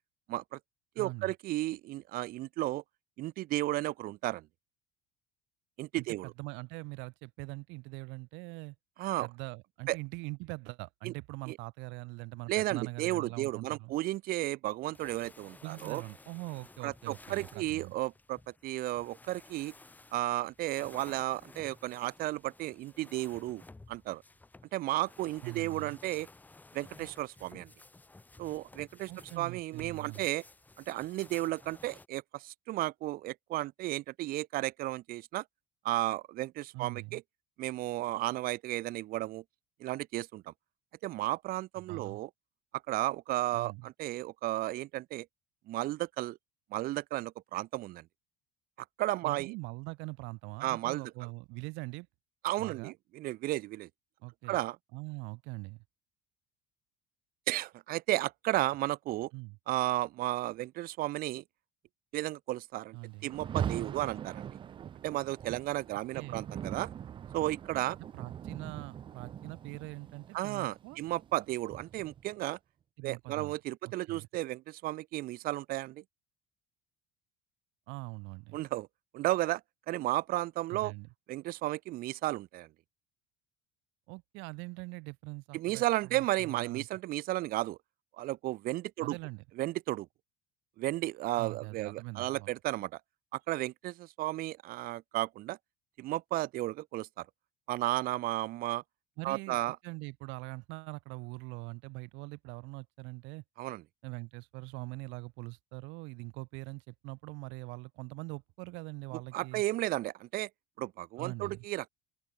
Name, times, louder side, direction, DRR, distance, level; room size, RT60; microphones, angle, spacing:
voice 1, 0.3-0.6 1.0-2.8 3.2-4.5 5.8-6.3 9.0-9.3 9.9-10.0 11.0-11.1 11.5-11.6 12.5-16.0 16.8-19.7 20.1-23.6 23.9-24.2 24.7-26.3 26.7-27.7 28.4-29.1 29.4-30.4 30.8-35.4 35.8-37.2 37.6-39.4 39.8-40.5 41.0-42.3 42.9-45.3 45.7-46.4 46.7-48.0 49.0-49.5 50.6-51.0 52.4-53.9 54.5-54.8 57.5-59.3 59.7-61.4 62.1-63.0 63.2-64.5 65.0-66.9 67.3-68.0 70.3-72.6 73.0-76.0 78.5-78.9 79.1-79.6 79.9-80.9 81.3-82.7 85.5-87.8 88.2-89.2 89.6-90.1 90.8-93.0 93.3-95.6 96.0-97.2 97.7-98.8 99.2-99.8 103.6-103.8 109.3-110.5 110.8-111.9, right 17 dB, 45° right, 1.1 m, -33 dB
voice 2, 1.0-1.3 6.0-8.8 9.2-13.9 15.6-17.9 25.4-26.0 29.1-30.2 36.7-37.2 41.8-42.2 43.5-43.9 49.2-52.1 52.6-52.9 54.2-54.6 54.9-55.8 59.3-59.6 62.9-63.3 66.1-66.4 68.0-71.0 73.0-73.5 73.9-74.3 77.9-78.6 80.7-81.1 84.1-86.9 89.0-89.4 91.4-92.5 99.2-103.4 104.0-109.6 111.2-111.6, right 26 dB, 70° right, 1.8 m, -43 dB
sound 1, 14.9-32.1, left 2 dB, 10° left, 3.9 m, -55 dB
Rain, 63.3-72.3, right 9 dB, 25° right, 0.6 m, -41 dB
open air
cardioid pair, 170°, 20 cm